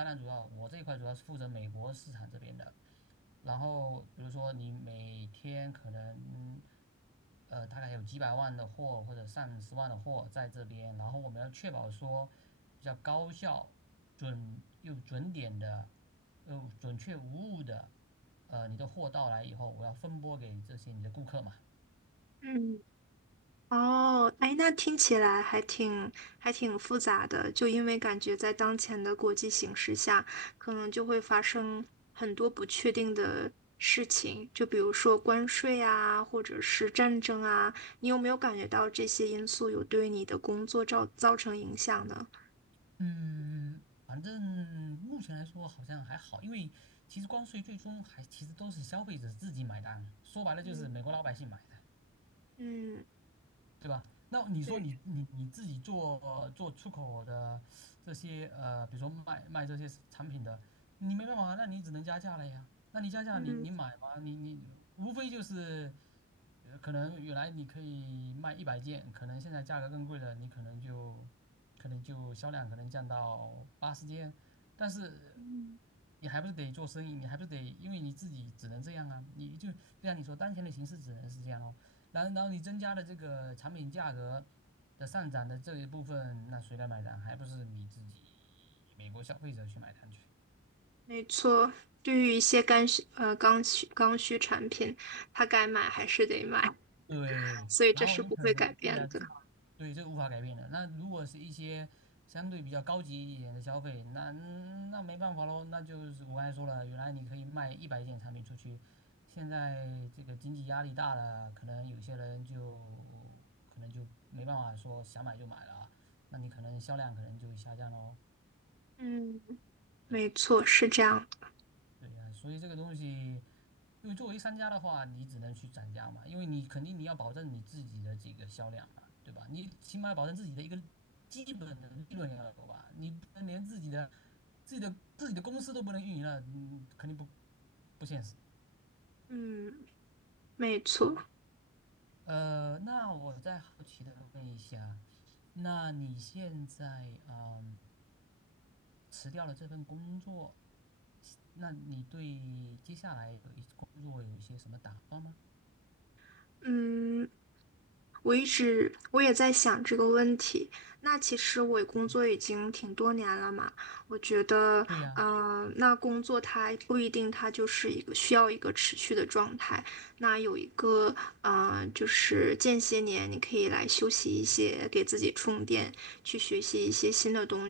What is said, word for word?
当然主要我这一块主要是负责美国市场这边的。然后比如说你每天可能呃大概有几百万的货或者上十万的货在这边，然后我们要确保说比较高效、准又准点的、又准确无误的，呃你的货到来以后，我要分拨给这些你的顾客嘛。嗯。哦，哎，那听起来还挺还挺复杂的，就因为感觉在当前的国际形势下，可能就会发生很多不确定的事情，就比如说关税啊，或者是战争啊，你有没有感觉到这些因素有对你的工作造造成影响呢？嗯，反正目前来说好像还好，因为其实关税最终还其实都是消费者自己买单，说白了就是嗯美国老百姓买的。嗯，对吧？那你说对。你你你自己做做出口的这些呃，比如说卖卖这些产品的，你没办法，那你只能加价了呀。那你加价你，嗯你买嘛，你你无非就是，呃可能原来你可以卖一百件，可能现在价格更贵了，你可能就可能就销量可能降到八十件，但是嗯你还不是得做生意，你还不是得，因为你自己只能这样啊，你就就像你说，当前的形势只能是这样哦。然后然后你增加了这个产品价格的上涨的这一部分，那谁来买单？还不是你自己美国消费者去买单去？没错，对于一些刚需呃刚需刚需产品，它该买还是得买，对，所以这然后是不会你可能对啊，改变的。这对这个无法改变的。那如果是一些相对比较高级一点的消费，那那没办法喽，那就是我刚才说了，原来你可以卖一百件产品出去，现在这个经济压力大了，可能有些人就可能就没办法说想买就买了，那你可能销量可能就会下降喽。嗯，对没错，是这样的。对呀，所以这个东西，因为作为商家的话，你只能去涨价嘛，因为你肯定你要保证你自己的这个销量嘛，对吧？你起码要保证自己的一个基本的利润要有吧，你不能连自己的自己的自己的公司都不能运营了，嗯，肯定不不现实。嗯，没错。呃，那我再好奇的问一下，那你现在嗯辞掉了这份工作，那你对接下来有一工作有一些什么打算吗？嗯，我一直我也在想这个问题。那其实我工作已经挺多年了嘛，我觉得，对呀，嗯、那工作它不一定它就是一个需要一个持续的状态。那有一个，嗯、就是间歇年，你可以来休息一些，给自己充电，去学习一些新的东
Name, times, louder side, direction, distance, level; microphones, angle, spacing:
voice 1, 0.0-2.7 3.4-6.6 7.5-12.4 12.8-13.7 14.2-15.9 16.5-17.9 18.5-21.6 43.0-51.8 53.8-54.0 54.3-60.6 61.0-62.7 62.9-66.0 66.6-71.3 71.8-74.4 74.8-75.4 76.2-84.5 85.0-88.3 89.0-90.2 97.1-99.3 99.8-102.0 102.3-108.8 109.3-113.4 113.8-115.9 116.3-118.2 120.1-120.2 122.0-123.5 124.0-130.9 131.3-134.2 134.7-137.3 138.0-138.4 141.0-141.1 142.3-145.0 145.5-147.8 149.1-150.5 151.2-153.7 153.9-155.4 162.1-162.2 164.9-165.2, right 2 dB, 80° right, 6.7 m, -41 dB
voice 2, 22.4-22.8 23.7-31.9 32.2-33.5 33.8-42.3 50.7-50.9 52.6-53.0 54.7-54.8 63.3-63.6 75.4-75.8 91.1-96.8 97.4-97.5 97.8-98.2 98.4-99.1 119.0-119.6 120.1-121.3 139.3-139.8 140.6-141.2 156.6-157.3 158.2-177.6, right 4 dB, 55° right, 3.1 m, -30 dB
head